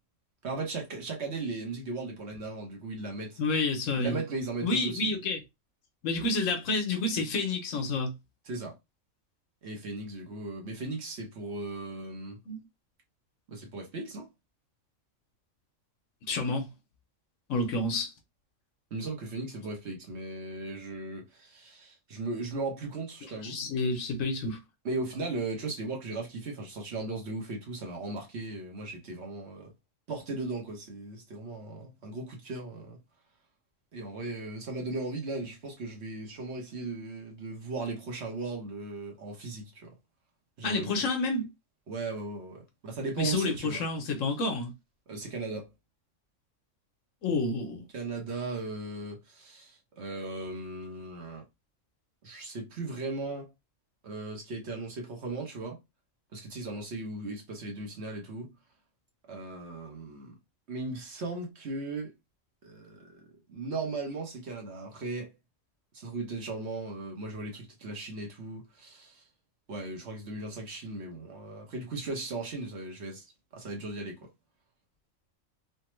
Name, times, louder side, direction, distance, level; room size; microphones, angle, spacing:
voice 1, 0.4-3.4 4.0-5.1 8.5-8.8 9.6-12.4 13.5-14.3 18.9-23.6 24.8-29.7 30.1-33.0 33.9-39.9 40.6-40.9 41.9-43.8 45.1-45.7 47.9-51.4 52.2-53.5 54.0-55.8 56.3-58.5 59.3-60.3 60.7-62.1 62.6-65.3 65.9-69.2 69.7-73.2 73.5-74.3, right 3 dB, 55° right, 1.2 m, -37 dB
voice 2, 3.4-4.2 4.6-5.4 6.0-8.2 12.5-12.6 16.3-16.7 17.5-18.1 23.4-24.6 40.6-41.5 43.2-44.7 47.2-47.9, left 3 dB, 70° left, 1.2 m, -29 dB
3.3 x 2.2 x 3.0 m
omnidirectional pair, 1.4 m